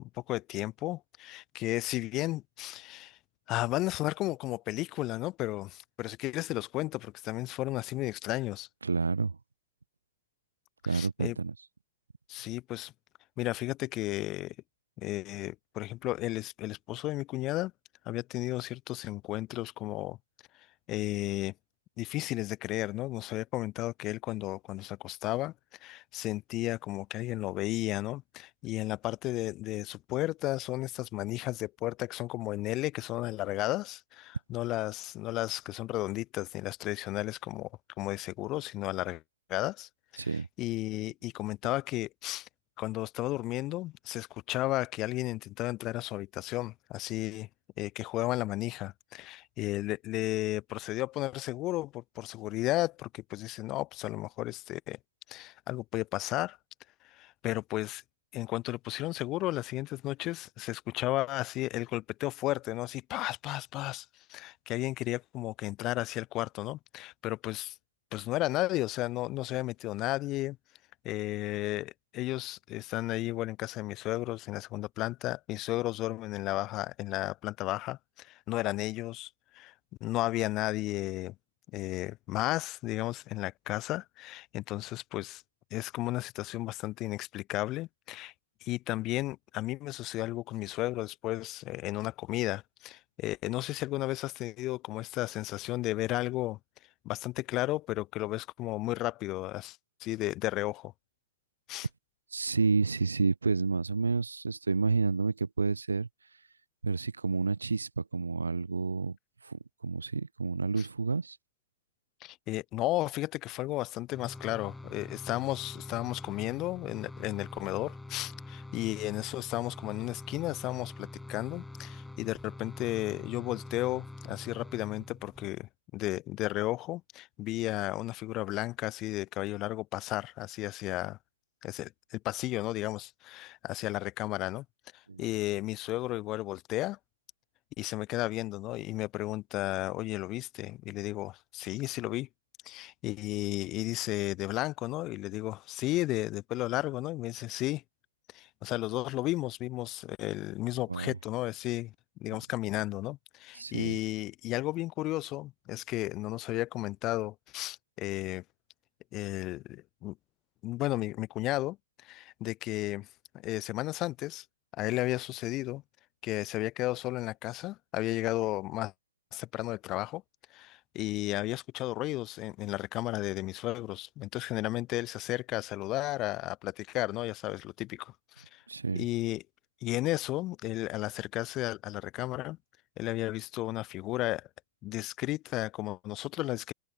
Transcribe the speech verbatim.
un poco de tiempo, que si bien ah, van a sonar como, como película, ¿no? Pero, pero si quieres te los cuento, porque también fueron así medio extraños. Claro, claro, Eh, cuéntanos. sí, pues, mira, fíjate que, eh, por ejemplo, el, es- el esposo de mi cuñada había tenido ciertos encuentros como eh, difíciles de creer, ¿no? Nos había comentado que él cuando, cuando se acostaba sentía como que alguien lo veía, ¿no? Y en la parte de, de su puerta son estas manijas de puerta que son como en L, que son alargadas, no las, no las que son redonditas ni las tradicionales como, como de seguro, sino alargadas. Sí, Y, y comentaba que cuando estaba durmiendo se escuchaba que alguien intentaba entrar a su habitación, así eh, que jugaban la manija. Eh, le, le procedió a poner seguro por, por seguridad, porque pues dice, no, pues a lo mejor este, algo puede pasar, pero pues en cuanto le pusieron seguro, las siguientes noches se escuchaba así el golpeteo fuerte, ¿no? Así, paz, paz, paz, que alguien quería como que entrar hacia el cuarto, ¿no? Pero pues, pues no era nadie, o sea, no, no se había metido nadie. Eh, ellos están ahí igual en casa de mis suegros, en la segunda planta. Mis suegros duermen en la baja, en la planta baja. No eran ellos, no había nadie eh, más, digamos, en la casa. Entonces, pues es como una situación bastante inexplicable. Y también a mí me sucedió algo con mi suegro después eh, en una comida. Eh, no sé si alguna vez has tenido como esta sensación de ver algo bastante claro, pero que lo ves como muy rápido, así de, de reojo. sí, sí, sí, pues más o menos estoy imaginándome qué puede ser, pero sí como una chispa, como algo, fu- como sí, como una luz fugaz. Eh, no, fíjate que fue algo bastante más claro. Eh, estábamos, estábamos comiendo en, en el comedor. Y en eso estábamos como en una esquina, estábamos platicando y de repente yo volteo así rápidamente porque de, de reojo vi a una figura blanca así de cabello largo pasar así hacia, hacia el, el pasillo, ¿no? Digamos, hacia la recámara, ¿no? Y mi suegro igual voltea y se me queda viendo, ¿no? Y me pregunta, oye, ¿lo viste? Y le digo, sí, sí lo vi. Y, y dice, de blanco, ¿no? Y le digo, sí, de, de pelo largo, ¿no? Y me dice, sí. O sea, los dos lo vimos, vimos el mismo Wow, objeto, ¿no? Así, digamos, caminando, ¿no? sí, Y, y algo bien curioso es que no nos había comentado, eh, el- m- bueno, mi, mi cuñado, de que eh, semanas antes a él le había sucedido que se había quedado solo en la casa, había llegado más temprano de trabajo y había escuchado ruidos en, en la recámara de, de mis suegros. Entonces, generalmente él se acerca a saludar, a, a platicar, ¿no? Ya sabes, lo típico. sí, Y, y en eso, él, al acercarse a, a la recámara, él había visto una figura descrita como nosotros la describimos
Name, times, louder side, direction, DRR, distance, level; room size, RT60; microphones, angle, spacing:
voice 1, 0.0-3.2 3.5-8.7 10.9-11.4 12.3-12.9 13.4-14.5 15.0-17.7 18.1-20.2 20.9-21.5 22.0-25.5 25.8-37.7 38.0-39.2 39.5-40.3 40.6-42.5 42.8-47.5 47.8-55.0 55.3-56.6 57.1-58.0 58.3-67.7 68.1-70.6 71.0-79.7 80.0-81.3 81.7-85.4 85.7-88.3 88.6-96.6 97.1-100.9 101.7-101.9 112.2-131.2 131.6-134.7 135.2-137.0 137.8-142.3 142.6-147.8 148.3-151.9 152.2-158.4 159.1-160.2 160.6-161.8 162.0-163.1 163.3-164.4 164.8-165.8 166.2-168.9 169.3-170.2 170.5-178.6 179.0-179.4 179.8-182.6 183.0-184.5 184.8-186.7, left 17 dB, 35° left, 0.4 m, -33 dB
voice 2, 8.8-9.4 10.9-11.5 40.2-40.5 102.3-106.1 106.8-109.2 109.4-111.4 135.1-135.2 150.9-151.2 153.5-154.0 178.7-179.0, right 4 dB, 75° right, 0.5 m, -30 dB
sound 1, 114.1-125.5, left 2 dB, 5° left, 7.5 m, -45 dB
open air
figure-of-eight pair, 90°, 0 cm